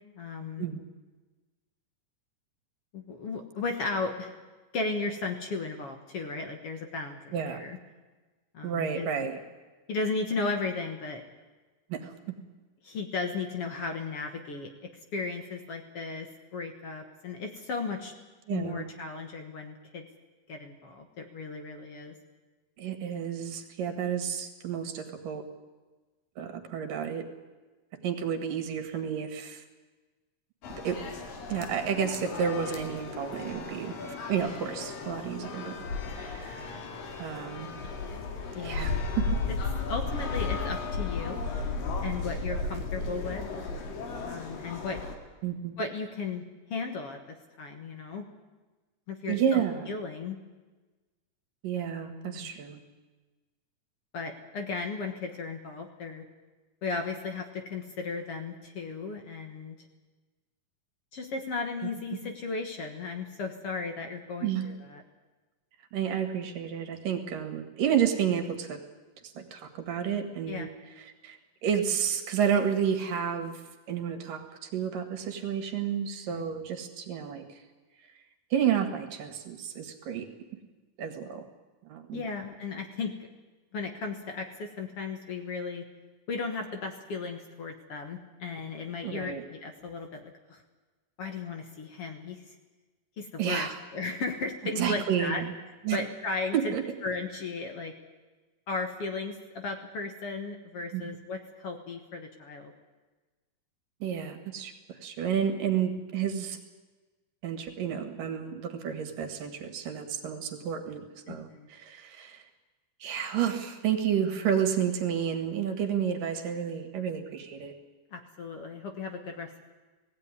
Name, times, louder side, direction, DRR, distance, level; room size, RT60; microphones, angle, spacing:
voice 1, 0.2-0.6 2.9-4.3 4.7-7.8 8.5-9.1 9.9-11.2 12.8-16.3 16.5-18.1 18.5-20.1 20.5-22.1 38.5-39.0 39.5-39.6 39.9-41.4 42.0-43.4 44.2-45.0 45.8-46.4 46.7-48.3 49.1-50.4 52.0-52.5 54.1-56.2 56.8-59.8 61.1-65.0 70.5-70.7 76.3-76.4 82.1-83.2 83.7-85.9 86.3-90.6 91.2-92.6 93.2-95.4 95.9-96.7 97.0-97.9 98.7-102.7 111.3-111.7 118.1-119.6, left 4 dB, 50° left, 5 dB, 2.0 m, -35 dB
voice 2, 8.6-9.4 11.9-12.4 18.5-18.9 22.8-25.5 26.4-27.3 28.0-29.6 30.7-31.0 31.5-35.8 36.1-36.8 37.1-37.8 38.6-39.4 45.4-45.7 49.3-49.9 51.6-52.8 61.8-61.9 64.4-64.7 65.9-68.8 69.4-70.7 71.0-73.6 73.9-77.6 78.5-80.3 81.0-81.5 81.9-82.2 89.0-89.4 93.4-93.8 94.8-95.5 95.9-96.0 96.5-96.8 100.9-101.1 104.0-104.7 105.0-106.6 107.4-112.4 113.0-117.7, right 8 dB, 75° right, 6 dB, 3.5 m, -31 dB
sound 1, 30.6-45.2, left 4 dB, 85° left, 4.0 m, -35 dB
19.0 x 15.5 x 9.8 m, 1.2 s
omnidirectional pair, 3.9 m